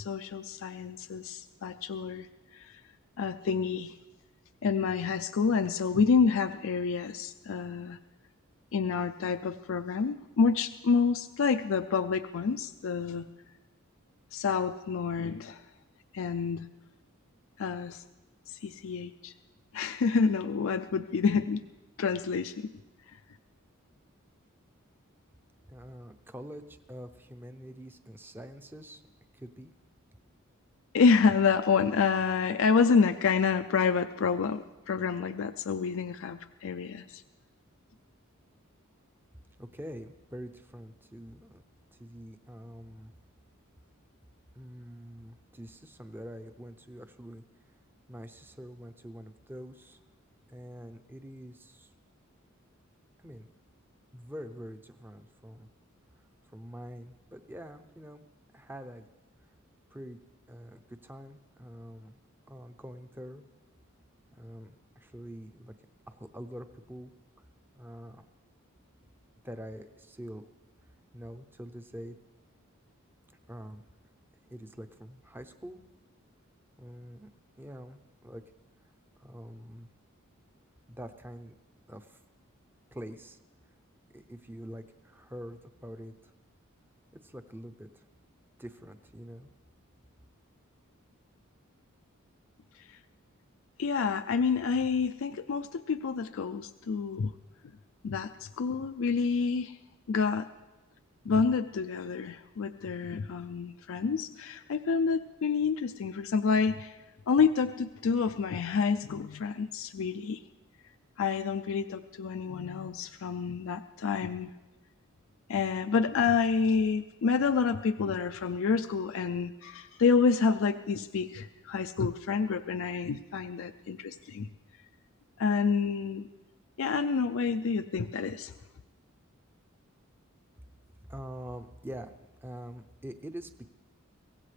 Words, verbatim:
social sciences bachelor uh, thingy in my high school, and so we didn't have areas uh, in our type of program. Much most like the public ones, the South, North, and uh, C C H. No, what would be the translation? Uh, College of Humanities and Sciences could be. Yeah, that one. Uh, I was in a kind of private program program like that, so we didn't have areas. Okay, very different to uh, to the um, mm, to the system that I went to. Actually, my sister went to one of those, and it is, I mean, very very different from from mine. But yeah, you know, I had a pretty uh, good time um, uh, going there. Um, actually, like a, a lot of people uh, that I still know till this day. Um, it is like from high school. Um, you know, like um, that kind of place. i- If you like heard about it, it's like a little bit different, you know. Yeah, I mean, I think most of people that goes to that school really got bonded together with their um, friends. I found that really interesting. For example, I only talked to two of my high school friends, really. I don't really talk to anyone else from that time. Uh, but I met a lot of people that are from your school, and they always have like this big high school friend group, and I find that interesting. And yeah, I don't know, why do you think that is? Um, yeah, um, it, it is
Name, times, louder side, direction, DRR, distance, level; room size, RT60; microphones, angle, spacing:
voice 1, 0.0-2.3 2.5-2.8 3.2-3.9 4.6-8.0 8.7-13.3 14.3-15.6 16.1-16.7 17.6-18.0 18.5-19.3 19.7-21.6 22.0-22.7 30.9-37.2 93.8-97.3 98.0-99.8 100.1-100.5 101.3-107.0 107.3-110.4 111.2-114.5 115.5-124.5 125.4-126.3 126.8-128.5, left 5 dB, 70° left, 9 dB, 0.4 m, -28 dB
voice 2, 25.7-29.0 29.3-29.7 39.6-41.6 41.9-43.1 44.5-47.4 48.1-50.0 50.5-51.9 53.2-53.5 54.1-55.7 56.4-58.2 58.5-59.1 59.9-60.2 60.5-62.2 62.5-63.5 64.3-65.7 66.1-67.1 67.7-68.3 69.4-70.5 71.1-72.2 73.5-73.8 74.4-75.8 76.8-77.3 77.6-78.4 79.2-79.9 80.9-81.5 81.9-82.2 82.9-83.4 84.1-86.3 87.2-88.0 88.6-89.5 131.0-133.7, equal, 10° right, 8 dB, 0.6 m, -45 dB
23.5 x 16.5 x 3.3 m, 1.1 s
head